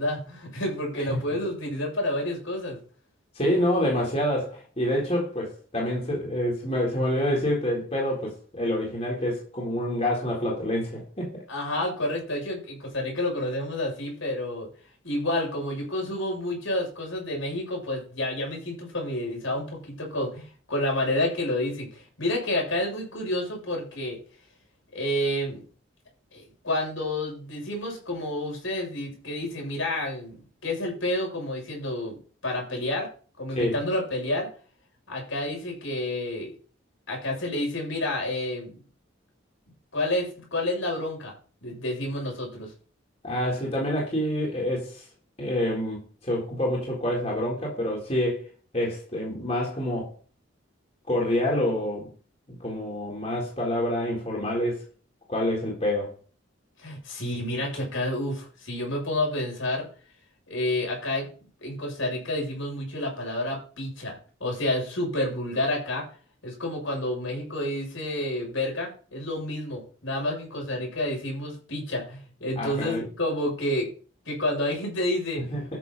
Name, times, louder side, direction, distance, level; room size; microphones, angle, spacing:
voice 1, 0.0-2.8 11.5-14.7 15.0-24.2 24.9-25.6 26.3-32.2 32.4-33.1 33.4-34.5 35.1-36.6 37.1-38.8 39.9-41.3 41.6-42.7 56.8-59.9 60.5-61.3 61.6-66.1 66.4-73.9 74.3-75.6, left 1 dB, 85° left, 7.2 m, -29 dB
voice 2, 3.4-11.4 33.6-33.8 43.2-45.0 45.4-48.4 48.7-50.1 51.1-52.1 52.5-54.8 55.3-56.1 72.6-73.0 75.5-75.6, left 1 dB, 30° left, 4.0 m, -27 dB
13.5 x 7.2 x 4.2 m
head